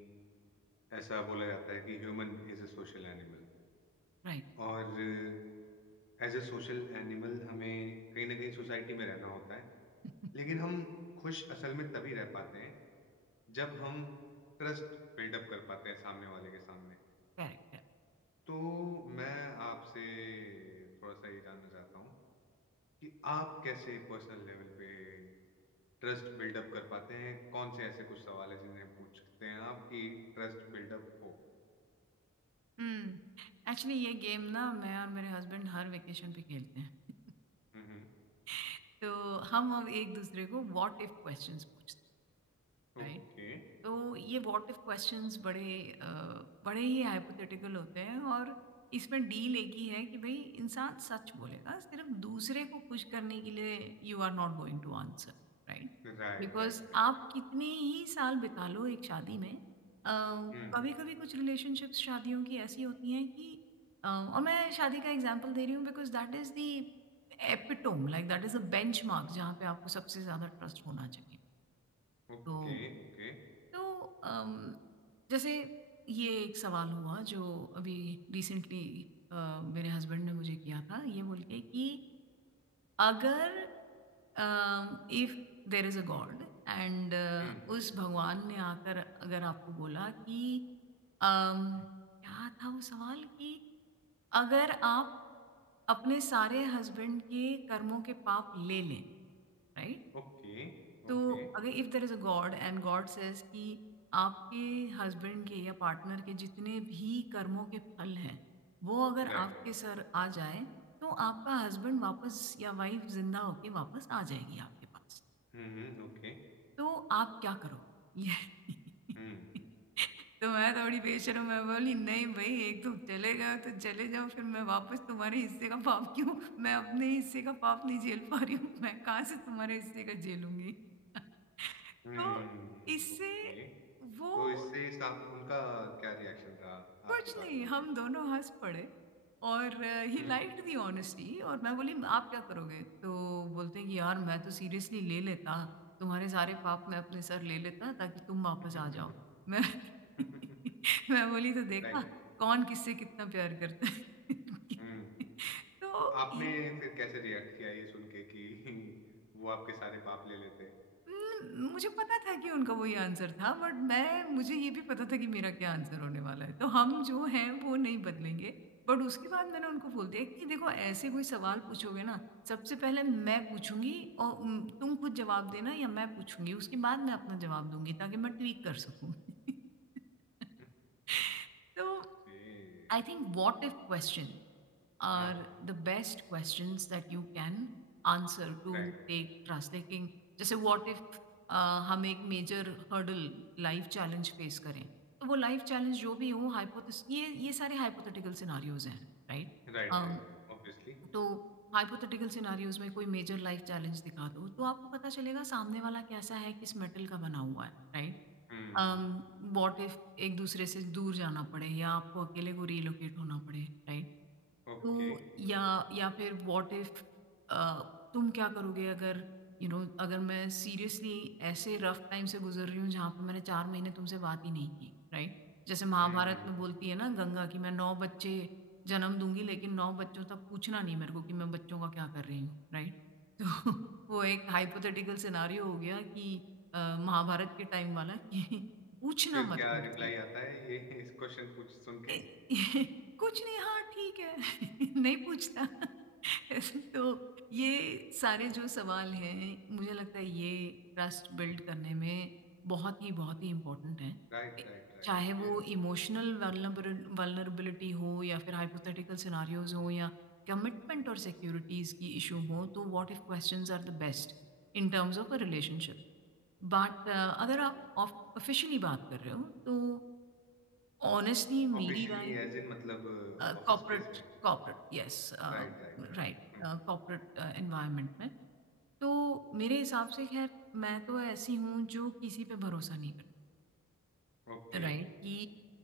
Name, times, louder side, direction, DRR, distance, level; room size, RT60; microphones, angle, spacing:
voice 1, 0.9-3.4 4.6-5.4 6.2-9.6 10.3-10.9 11.2-12.7 13.5-14.1 14.6-14.8 15.2-17.0 18.5-22.1 23.0-25.3 26.0-29.1 29.4-31.4 37.7-38.1 43.0-43.1 43.4-43.6 56.0-57.0 60.5-60.8 72.3-73.4 87.4-87.6 100.1-100.7 101.0-101.5 109.2-109.5 115.5-116.4 119.2-119.5 132.0-132.9 133.4-133.7 134.3-137.7 140.1-140.4 148.7-148.8 151.8-152.0 154.8-155.1 156.0-158.9 159.3-160.7 182.3-182.9 185.1-185.4 188.7-188.9 199.7-200.2 200.5-201.0 208.5-209.0 214.7-215.2 226.0-226.4 239.3-242.2 254.3-255.1 255.4-255.6 271.7-273.6 273.9-274.2 275.5-276.2 276.5-276.7 284.5-284.9, left 2 dB, 60° left, 5 dB, 2.1 m, -43 dB
voice 2, 32.8-36.9 38.5-41.6 43.0-43.2 43.8-48.5 48.9-55.3 55.7-55.9 56.4-59.6 60.0-63.6 64.0-66.8 67.4-71.2 72.5-72.8 73.7-74.7 75.3-75.7 76.1-79.0 79.3-82.0 83.0-83.7 84.4-85.3 85.7-90.6 91.2-91.8 92.2-93.6 94.3-95.1 95.9-99.0 99.8-100.0 101.1-103.8 104.1-108.4 108.8-110.7 111.0-114.7 115.1-115.2 116.8-117.8 118.1-118.5 120.0-120.1 120.4-130.7 131.6-132.4 132.9-133.6 134.0-134.6 137.1-138.9 139.4-145.7 146.0-149.1 149.5-149.8 150.2-150.3 150.8-152.0 152.4-154.0 154.3-154.6 155.4-156.5 161.1-168.5 168.9-172.2 172.5-179.1 181.1-181.5 181.8-182.1 182.9-184.4 185.0-187.7 188.0-190.1 190.4-191.0 191.5-194.9 195.2-199.0 199.3-199.5 199.9-200.2 201.1-201.4 201.7-204.8 205.0-208.1 208.7-214.1 214.8-216.9 217.5-217.8 218.1-219.2 219.6-225.3 225.7-228.5 228.8-232.9 233.4-233.8 234.1-236.4 236.7-238.6 239.0-240.1 242.1-242.2 242.5-242.9 243.2-245.7 246.2-247.2 247.5-252.3 252.6-254.2 255.0-260.1 260.5-264.3 264.7-265.9 266.6-270.0 271.0-272.4 273.4-274.0 274.4-275.7 276.0-278.3 279.0-283.1 284.7-285.5, right 5 dB, 70° right, 13 dB, 0.8 m, -36 dB
27.5 x 15.5 x 6.6 m, 2.1 s
head